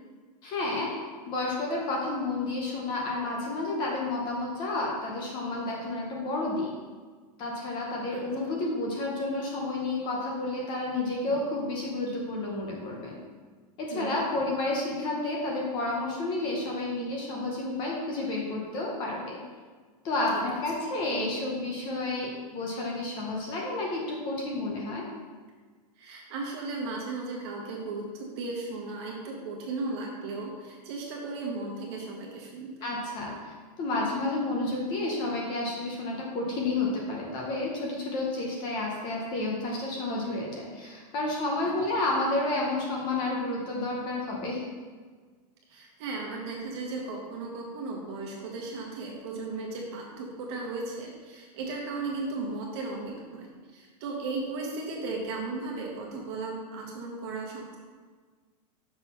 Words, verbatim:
হ্যাঁ, বয়স্কদের কথা মন দিয়ে শোনা আর মাঝে মাঝে তাদের মতামত চাওয়া তাদের সম্মান দেখানোর একটা বড় দিক। তাছাড়া তাদের আচ্ছা। অনুভূতি বোঝার জন্য সময় নিয়ে কথা বললে তারা নিজেকেও খুব বেশি গুরুত্বপূর্ণ মনে করবে। এছাড়া হুম। পরিবারের সিদ্ধান্তে তাদের পরামর্শ নিলে সবাই মিলে সহজে উপায় খুঁজে বের করতেও পারবে। তো আপনার আচ্ছা। কাছে এসব বিষয় বোঝানো কি সহজ লাগে নাকি একটু কঠিন মনে হয়? আসলে মাঝে, মাঝে কাউকে গুরুত্ব দিয়ে শোনা একটু কঠিনও লাগলেও চেষ্টা করি মন থেকে সবাইকে শুনতে। আচ্ছা। তো মাঝে, মাঝে মনোযোগ দিয়ে সবাইকে আসলে শোনাটা কঠিনই হতে পারে। তবে ছোট, ছোট চেষ্টায় আস্তে, আস্তে এই অভ্যাসটা সহজ হয়ে যায়। কারণ সময় হলে আচ্ছা। আমাদেরও এমন সম্মান আর গুরুত্ব দরকার হবে। হ্যাঁ, আবার দেখা যায় যে কখনো, কখনো বয়স্কদের সাথে প্রজন্মের যে পার্থক্যটা রয়েছে, এটার কারণে কিন্তু মতের অমিল হয়। তো এই পরিস্থিতিতে কেমনভাবে কথা বলা, আচরণ করা সব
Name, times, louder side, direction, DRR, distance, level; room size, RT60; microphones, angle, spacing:
voice 1, 0.4-1.0 1.3-6.7 7.4-13.1 13.8-19.4 20.0-25.1 32.8-44.6, left 2 dB, 20° left, -2 dB, 0.8 m, -30 dB
voice 2, 26.0-32.7 41.6-41.7 45.7-57.8, right 3 dB, 40° right, -1 dB, 1.3 m, -36 dB
6.0 x 4.0 x 5.6 m, 1.5 s
supercardioid pair, 180°, 21 cm